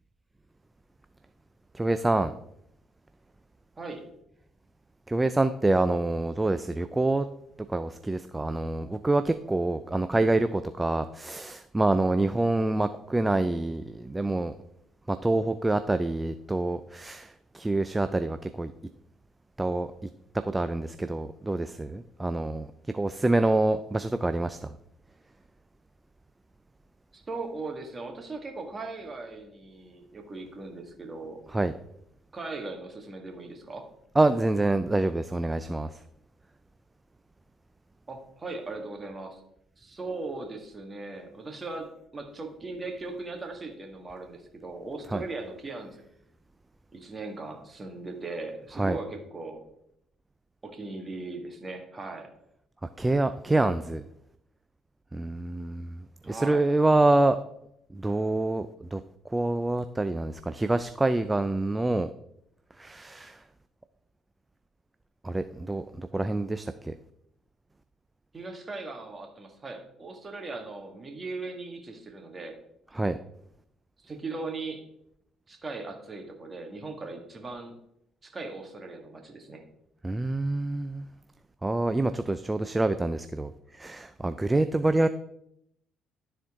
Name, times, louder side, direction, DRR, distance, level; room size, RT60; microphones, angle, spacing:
voice 1, 1.7-2.3 5.1-7.3 7.7-14.6 15.1-18.7 19.6-19.9 20.3-22.7 22.9-24.8 31.5-31.7 34.1-36.0 45.1-45.2 48.7-49.0 53.0-54.0 55.1-57.4 57.9-62.1 62.8-63.4 65.2-66.9 72.9-73.2 80.0-81.1 81.6-85.1, right 2 dB, 15° right, 11 dB, 0.4 m, -26 dB
voice 2, 27.1-31.4 32.3-33.8 38.1-39.4 39.8-46.1 46.9-49.6 50.6-52.3 56.2-56.7 68.3-72.6 74.0-74.8 75.5-77.7 78.2-79.6, right 3 dB, 30° right, 4 dB, 1.9 m, -38 dB
12.5 x 4.4 x 3.7 m, 0.77 s
supercardioid pair, 70°, 0 cm